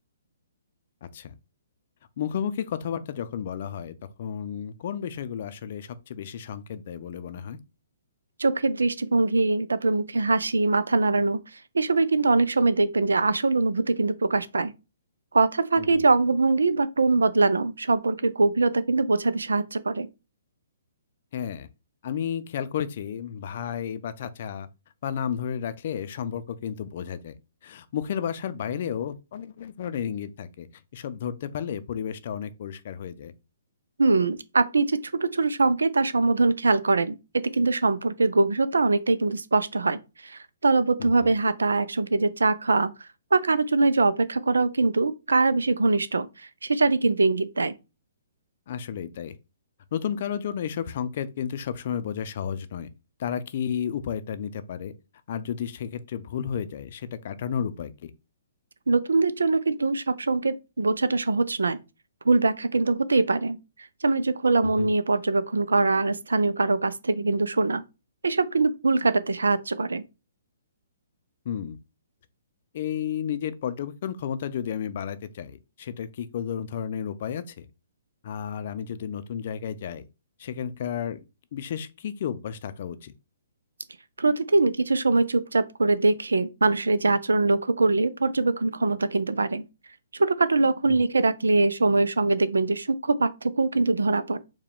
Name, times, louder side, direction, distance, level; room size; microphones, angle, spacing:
voice 1, 2.2-7.6 15.8-16.1 21.3-21.7 22.0-24.7 25.0-27.3 27.6-30.7 30.9-33.3 41.0-41.3 48.7-49.4 49.9-52.9 53.2-54.9 55.3-58.1 64.8-64.9 71.5-71.8 72.7-77.7 78.2-80.0 80.4-81.2 81.5-83.1 90.9-91.0, left 8 dB, 50° left, 0.5 m, -32 dB
voice 2, 8.4-11.4 11.7-14.7 15.3-20.1 34.0-42.9 43.3-47.7 58.9-61.8 62.2-63.6 64.0-67.8 68.2-70.0 84.2-89.6 90.2-94.4, right 3 dB, 80° right, 0.4 m, -23 dB
4.5 x 2.3 x 3.6 m
figure-of-eight pair, 130°, 0 cm